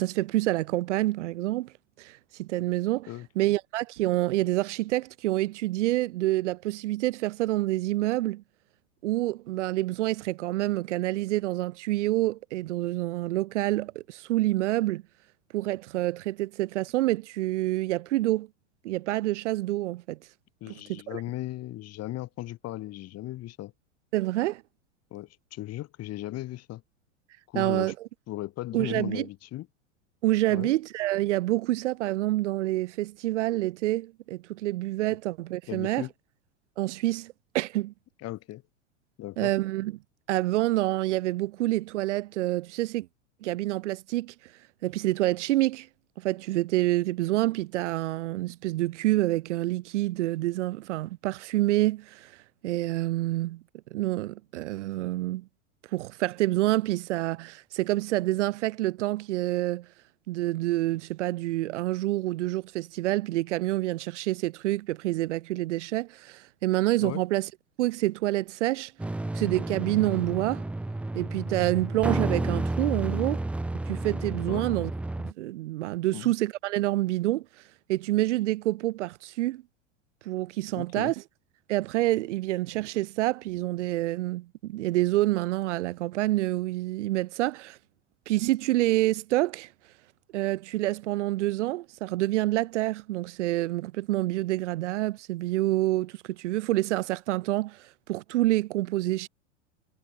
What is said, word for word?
Ça se fait plus à la campagne, par exemple, si tu as une maison. Mmh. Mais il y en a qui ont, il y a des architectes qui ont étudié de la possibilité de faire ça dans des immeubles où ben, les besoins ils seraient quand même canalisés dans un tuyau et dans un local sous l'immeuble pour être euh, traités de cette façon, mais tu, il n'y a plus d'eau. Il n'y a pas de chasse d'eau, en fait, pour tes toilettes. Jamais, jamais entendu parler, j'ai jamais vu ça. C'est vrai? Ouais, je te jure que j'ai jamais vu ça. Du coup, Alors, euh, euh, je pourrais pas te où donner mon j'habite, avis dessus. où Ouais. j'habite, euh, il y a beaucoup ça, par exemple, dans les festivals l'été et toutes les buvettes un peu T'habites éphémères où? en Suisse. Ah, ok, d'accord. Euh, Avant, dans- il y avait beaucoup les toilettes, euh, tu sais, ces cabines en plastique, et puis c'est des toilettes chimiques. En fait, tu fais tes, tes besoins, puis tu as une espèce de cuve avec un liquide désin- enfin, parfumé et, euh, non, euh, pour faire tes besoins, puis ça, c'est comme si ça désinfecte le temps qui est de, de, je sais pas, du un jour ou deux jours de festival, puis les camions viennent chercher ces trucs, puis après ils évacuent les déchets. Et maintenant, ils ont Ouais. remplacé tout avec ces toilettes sèches. C'est des cabines en bois. Et puis, tu as une planche avec un trou, en gros. Tu fais tes Ouais. besoins. Dans... euh, bah, dessous, Mhm. c'est comme un énorme bidon. Et tu mets juste des copeaux par-dessus pour qu'ils Ok. s'entassent. Et après, ils viennent chercher ça. Puis, ils ont des... il y a des zones maintenant à la campagne où ils, ils mettent ça. Puis, si tu les stockes, euh, tu laisses pendant deux ans, ça redevient de la terre. Donc c'est complètement biodégradable, c'est bio, tout ce que tu veux. Il faut laisser un certain temps pour tous les composés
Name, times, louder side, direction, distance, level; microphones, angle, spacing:
voice 1, 0.0-1.7 2.0-3.1 3.4-8.4 9.0-15.0 15.5-18.5 18.8-20.2 20.7-21.2 24.1-24.6 27.5-27.9 28.7-29.3 30.2-36.1 36.8-37.9 39.4-39.9 40.3-43.1 43.4-44.3 44.8-45.9 46.2-52.3 52.6-53.6 53.9-55.5 55.9-59.9 60.3-67.5 67.8-68.9 69.3-70.6 71.1-73.4 73.9-74.9 75.2-77.5 77.9-79.6 80.2-81.1 81.7-87.8 88.3-89.7 90.3-99.3, right 17 dB, 70° right, 0.9 m, -27 dB
voice 2, 20.6-23.7 25.1-26.8 27.5-27.9 28.3-29.7 30.5-30.7 35.7-36.1 38.2-38.6 39.2-39.5 67.0-67.2 74.5-74.7 76.1-76.3 80.7-81.1, left 15 dB, 40° left, 7.2 m, -37 dB
sound 1, 69.0-75.3, right 2 dB, 5° right, 0.5 m, -31 dB
hypercardioid pair, 100°, 37 cm